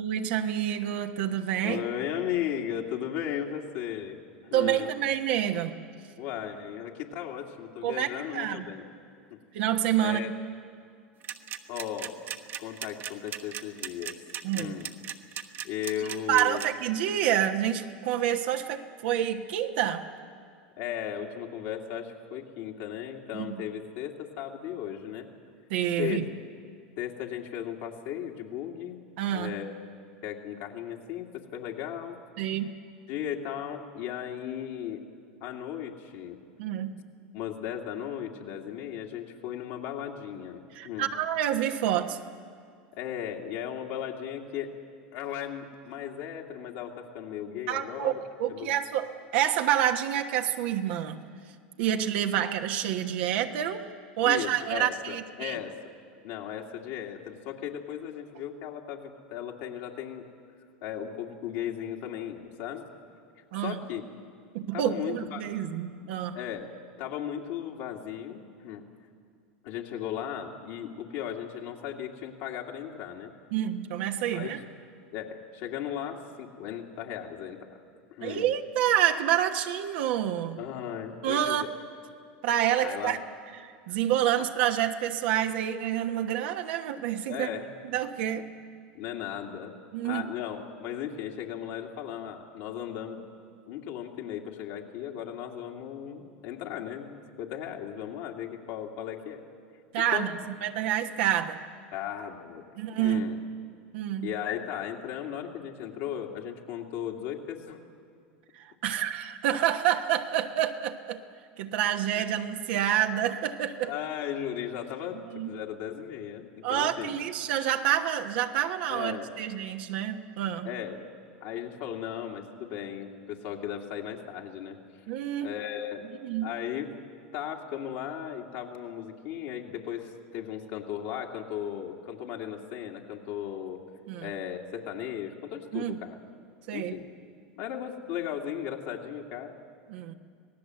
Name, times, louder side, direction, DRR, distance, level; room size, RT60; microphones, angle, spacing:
voice 1, 0.0-1.8 4.5-5.7 7.8-8.7 9.5-10.3 14.4-14.7 16.3-20.1 23.3-23.6 25.7-26.2 29.2-29.6 32.4-32.7 36.6-37.0 40.7-42.2 47.7-48.1 48.4-51.2 51.8-53.8 54.2-55.6 63.5-63.8 64.5-66.4 73.5-74.6 78.2-80.6 81.2-81.6 82.4-83.2 83.6-87.5 87.9-88.5 89.9-90.3 99.9-100.3 100.6-101.6 102.8-103.3 103.9-104.3 108.5-111.2 111.6-113.9 115.3-115.5 116.6-120.7 125.1-125.5 126.2-126.5 134.1-134.3 135.7-136.0 136.7-136.9 139.9-140.1, right 11 dB, 70° right, 5 dB, 1.2 m, -28 dB
voice 2, 1.6-4.2 4.4-4.9 6.2-8.9 10.0-10.3 11.7-12.2 12.6-14.2 14.5-14.9 15.6-16.7 20.8-25.3 26.0-26.2 27.0-29.0 29.3-29.7 30.2-32.2 33.1-35.0 35.4-36.4 37.3-41.1 42.9-44.7 45.1-48.2 48.5-48.7 54.2-55.7 56.2-60.2 60.8-62.8 63.6-64.0 64.7-65.5 66.3-66.7 67.0-68.8 69.6-73.3 74.3-74.6 75.1-77.7 78.1-78.5 80.6-81.8 82.8-83.2 84.4-84.5 87.3-87.7 88.4-88.5 88.9-89.7 90.0-93.2 93.7-99.4 100.1-100.3 101.9-102.6 102.9-103.4 104.2-107.8 113.8-115.2 115.5-117.2 118.9-119.3 120.6-121.0 121.4-124.8 125.4-126.1 126.4-126.9 127.3-133.8 134.2-136.2 136.7-137.1 137.6-139.5, left 10 dB, 65° left, -1 dB, 2.5 m, -36 dB
sound 1, 11.2-16.7, right 9 dB, 35° right, 1.2 m, -36 dB
26.5 x 18.0 x 7.8 m, 2.2 s
supercardioid pair, 115°, 6 cm